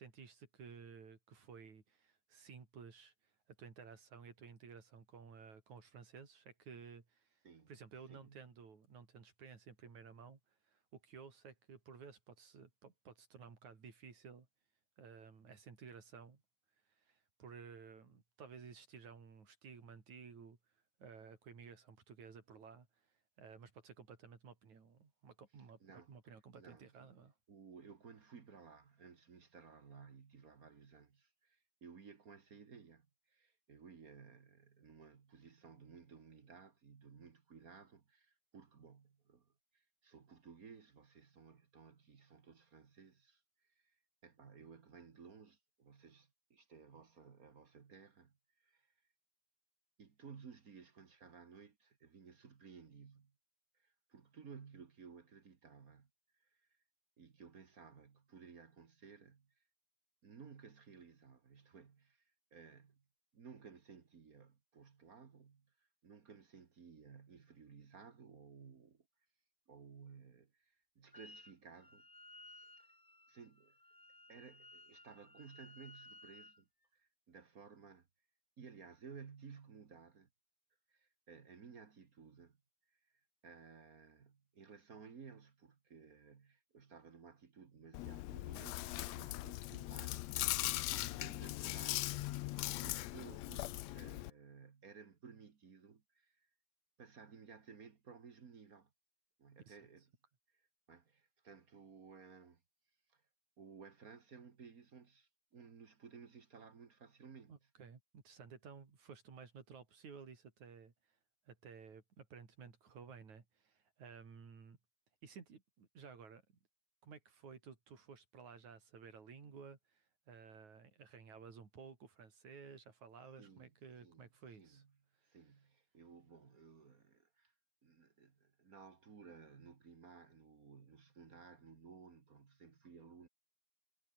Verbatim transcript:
Sentiste que, que foi simples a tua interação e a tua integração com, uh, com os franceses? É que, sim, por exemplo, eu não tendo, não tendo experiência em primeira mão, o que ouço é que por vezes pode-se pode-se tornar um bocado difícil um, essa integração, por uh, talvez existir já um estigma antigo uh, com a imigração portuguesa por lá. Uh, mas pode ser completamente uma opinião, uma, uma, não, uma opinião completamente não. errada. O, eu quando fui para lá, antes de me instalar lá, e estive lá vários anos, eu ia com essa ideia. Eu ia numa posição de muita humildade e de muito cuidado, porque, bom, sou português, vocês são, estão aqui, são todos franceses. Epá, eu é que venho de longe, vocês, isto é a vossa, a vossa terra. E todos os dias, quando chegava à noite, vinha surpreendido. Porque tudo aquilo que eu acreditava e que eu pensava que poderia acontecer, nunca se realizava. Isto é, uh, nunca me sentia posto de lado, nunca me sentia inferiorizado ou, ou uh, desclassificado. Sem, era, estava constantemente surpreso da forma... E, aliás, eu é que tive que mudar a, a minha atitude uh, em relação a eles, porque eu estava numa atitude demasiado... Uh, era-me permitido passar imediatamente para o mesmo nível. Não é? Até, isso, okay. não é? Portanto, uh, o, a França é um país onde... onde nos podemos instalar muito facilmente. Ok, interessante. Então foste o mais natural possível, isso até, até aparentemente correu bem, né? Um, e senti, já agora, como é que foi? Tu, tu foste para lá já a saber a língua, uh, arranhavas um pouco o francês, já falavas, sim, como, é que, sim, como é que foi sim, isso? Sim, eu, bom, eu, na altura, no primário, no, no secundário, no nono, pronto, sempre fui aluno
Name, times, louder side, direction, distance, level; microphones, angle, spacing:
voice 1, 0.0-14.5 15.0-16.4 16.9-20.6 21.0-22.9 23.4-27.3 90.9-91.2 99.7-99.8 107.5-111.2 111.4-114.8 115.2-116.6 117.0-124.8 125.2-125.4, right 6 dB, 75° right, 5.1 m, -55 dB
voice 2, 8.1-8.4 25.8-26.1 26.5-27.1 27.5-44.0 44.2-48.9 50.0-53.3 53.8-56.1 56.3-56.8 57.2-59.5 60.2-63.0 63.3-69.1 69.7-72.1 72.6-72.9 73.3-73.7 74.3-78.1 78.6-80.3 80.9-82.6 82.9-92.3 92.6-96.5 97.0-98.9 99.4-100.0 100.5-102.6 103.1-103.2 103.6-107.6 123.4-123.7 124.0-124.3 124.5-124.9 125.3-127.5 127.8-133.3, right 6 dB, 40° right, 1.4 m, -58 dB
Wind instrument woodwind instrument, 71.1-71.5 71.8-76.6, left 2 dB, 10° left, 1.1 m, -59 dB
Chewing mastication, 87.9-94.3, left 18 dB, 80° left, 1.7 m, -40 dB
omnidirectional pair, 3.4 m